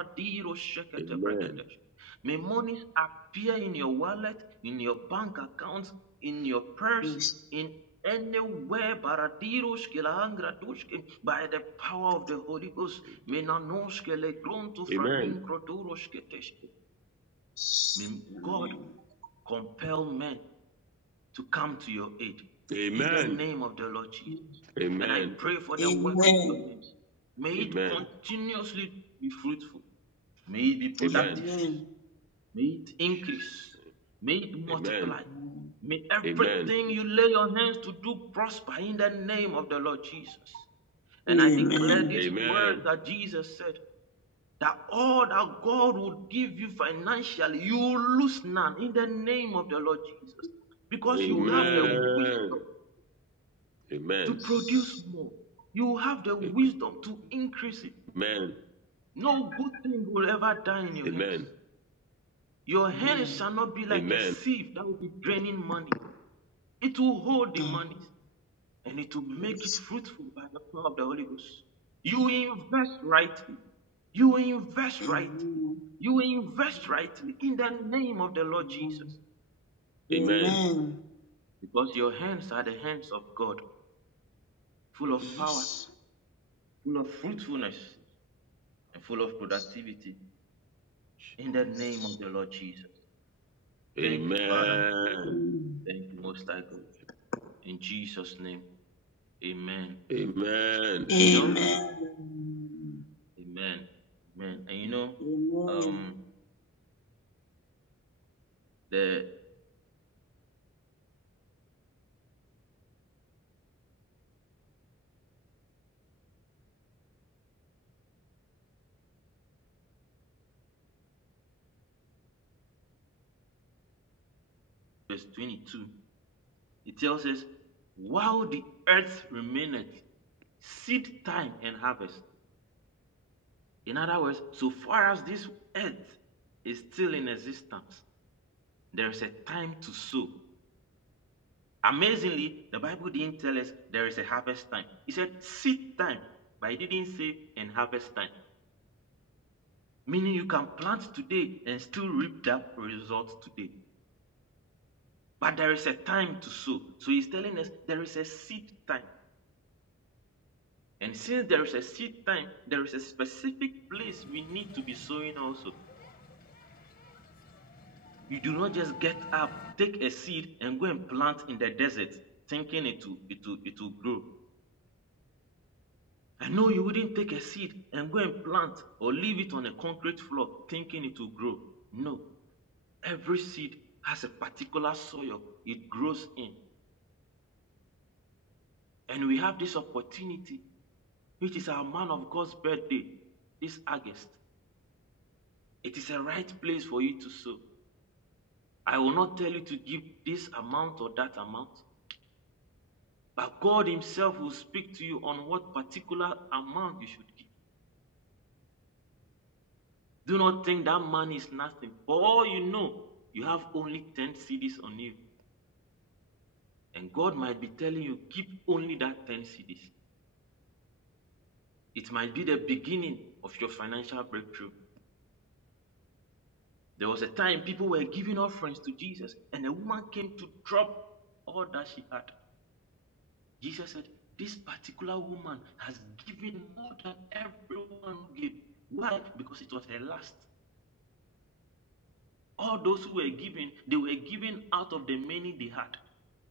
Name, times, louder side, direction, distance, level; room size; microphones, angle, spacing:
voice 1, 0.0-1.3 2.0-3.1 3.3-4.3 4.6-5.9 6.2-7.2 7.5-7.7 8.0-16.5 18.0-18.7 19.5-20.4 21.3-22.3 22.9-24.3 25.0-26.6 27.4-28.9 29.2-29.8 30.5-31.3 32.5-33.7 34.2-35.2 35.8-40.6 41.3-43.8 44.6-50.5 50.9-52.6 54.2-55.3 55.7-57.9 59.2-61.2 62.7-65.9 66.8-67.9 68.8-71.6 72.0-73.6 74.1-75.3 76.0-79.0 81.7-83.6 84.9-85.7 86.8-87.9 88.9-90.2 91.4-92.8 94.0-94.2 94.5-94.8 95.9-96.8 97.7-98.6 99.4-100.0 101.1-101.6 103.4-103.8 104.3-105.1 105.7-106.2 108.9-109.2 125.1-125.9 127.0-127.4 128.0-129.9 130.6-132.2 133.9-135.9 136.6-138.0 138.9-140.3 141.8-146.2 146.6-148.3 150.1-153.7 155.4-158.6 158.9-159.1 161.0-165.7 168.3-169.5 169.8-172.1 172.5-173.2 173.4-174.2 176.4-178.7 179.0-181.6 181.9-182.2 183.0-183.7 184.0-185.4 185.7-186.5 189.1-190.6 191.4-193.0 193.6-194.2 195.8-197.6 198.9-201.7 203.4-207.2 210.3-212.9 213.3-215.1 216.9-219.9 221.9-224.7 227.0-230.9 231.5-232.2 233.6-234.0 234.4-238.6 238.9-240.3 242.6-245.9, right 4 dB, 85° right, 1.1 m, -31 dB
voice 2, 1.0-1.6 14.9-15.4 22.7-23.4 24.8-25.4 27.5-28.0 31.0-31.4 34.7-35.1 36.2-36.7 42.1-42.8 51.1-52.6 53.9-54.4 56.4-56.5 58.1-58.6 61.0-61.5 63.9-64.3 80.1-80.6 85.0-85.1 91.2-91.4 94.0-95.4 96.2-96.3 100.1-101.1, right 4 dB, 40° right, 0.7 m, -30 dB
voice 3, 7.0-7.3 17.6-18.8 24.3-24.6 25.8-26.6 31.1-31.9 35.3-35.7 41.3-42.1 51.3-52.0 54.4-54.8 63.0-63.4 67.6-68.0 69.4-69.8 75.0-75.8 78.6-79.1 80.1-81.0 85.2-85.8 89.5-89.7 91.5-91.6 92.0-92.2 94.5-95.8 101.1-103.0 104.5-104.9 105.2-106.0, left 2 dB, 65° left, 1.0 m, -29 dB
sound 1, 163.9-169.7, left 3 dB, 45° left, 1.4 m, -49 dB
23.5 x 22.0 x 7.6 m
head